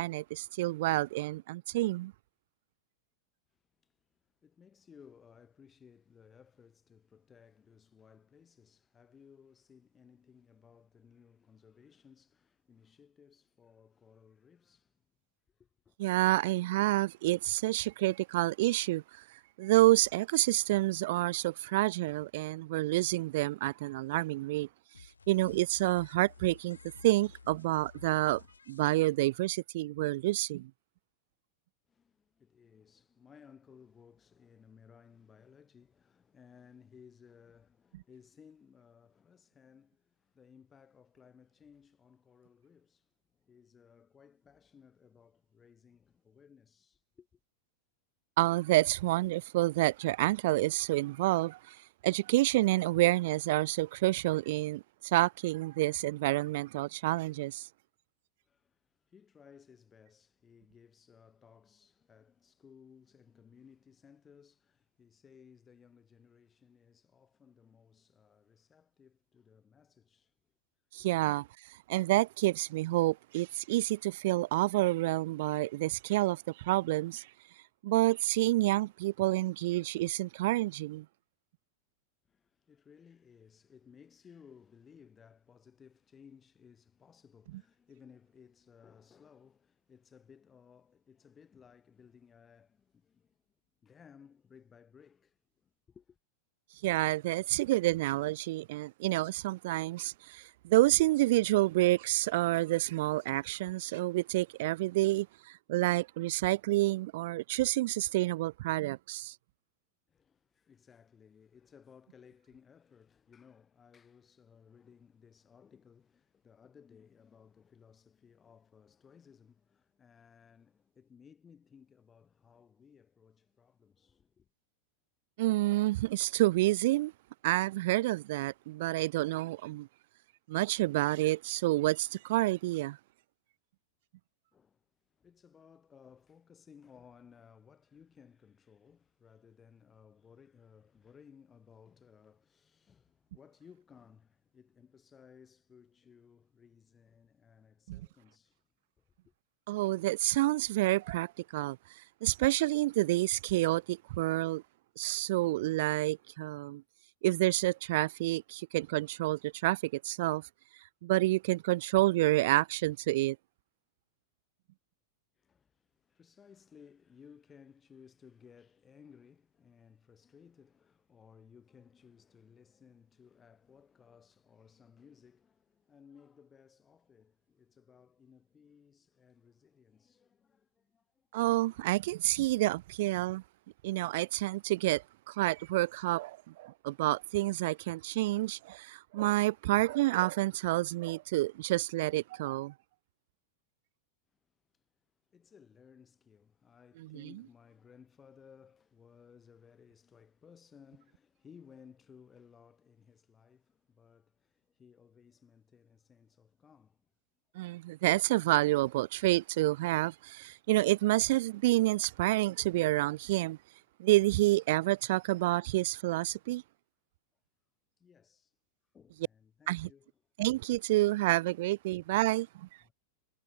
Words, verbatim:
planet is still wild and untamed. It makes you uh, appreciate the efforts to protect those wild places. Have you seen anything about the new conservation initiatives for coral reefs? Yeah, I have. It's such a critical issue. Those ecosystems are so fragile and we're losing them at an alarming rate. You know, it's uh, heartbreaking to think about the biodiversity we're losing. It is. My uncle works in marine biology, and he's uh, he's seen uh, firsthand the impact of climate change on coral reefs. He's uh, quite passionate about raising awareness. Oh, that's wonderful that your uncle is so involved. Education and awareness are so crucial in tackling these environmental challenges. He tries his best. He gives uh, talks at schools and community centers. He says the younger generation is often the most uh, receptive to the message. Yeah, and that gives me hope. It's easy to feel overwhelmed by the scale of the problems, but seeing young people engage is encouraging. It really is. It makes you believe that positive change is possible, even if it's uh, slow. It's a bit. Uh, it's a bit like building a dam brick by brick. Yeah, that's a good analogy. And, you know, sometimes those individual breaks are the small actions uh, we take every day, like recycling or choosing sustainable products. Exactly. It's about collecting effort. You know, I was uh, reading this article the other day about the philosophy of uh, Stoicism, and it made me think about how we approach problems. Mm, Stoicism? I've heard of that, but I don't know um, much about it. So, what's the core idea? It's about uh, focusing on uh, what you can control rather than uh, worry, uh, worrying about uh, what you can't. It emphasizes virtue, reason, and acceptance. Oh, that sounds very practical, especially in today's chaotic world. So, like, um, if there's a traffic, you can control the traffic itself, but you can control your reaction to it. Precisely, you can choose to get angry and frustrated, or you can choose to listen to a podcast or some music and make the best of it. It's about inner peace and resilience. Oh, I can see the appeal. You know, I tend to get quite worked up about things I can't change. My partner often tells me to just let it go. It's a learned skill. I think Mhm. my grandfather was a very stoic person. He went through a lot in his life, but he always maintained a sense of calm. Mm, that's a valuable trait to have. You know, it must have been inspiring to be around him. Did he ever talk about his philosophy? Yes. Yeah. And thank I, you. thank you too. Have a great day. Bye.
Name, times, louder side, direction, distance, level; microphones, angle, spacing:
voice 1, 0.0-2.1 16.0-19.0 19.6-24.7 25.3-26.8 27.0-30.7 48.4-51.8 52.0-57.7 70.9-71.4 71.7-77.3 77.8-81.0 96.8-109.4 125.4-127.1 127.4-129.9 130.5-133.0 147.9-148.0 149.7-151.8 152.2-154.6 155.0-156.8 157.2-160.4 161.0-163.4 181.3-183.4 183.8-192.7 207.6-213.6 214.0-216.6 219.7-219.9 220.4-222.7, right 17 dB, 55° right, 0.5 m, -28 dB
voice 2, 3.5-15.1 15.5-16.0 31.9-47.3 58.4-70.3 71.0-71.2 82.3-93.4 93.8-96.2 110.1-124.5 134.5-148.7 149.0-149.3 165.4-181.3 194.7-194.8 195.3-207.1 218.0-218.6 218.9-220.1 222.8-222.9, left 7 dB, 20° left, 7.3 m, -60 dB
sound 1, 24.9-28.8, left 5 dB, 75° left, 6.0 m, -54 dB
figure-of-eight pair, 90°, 0 cm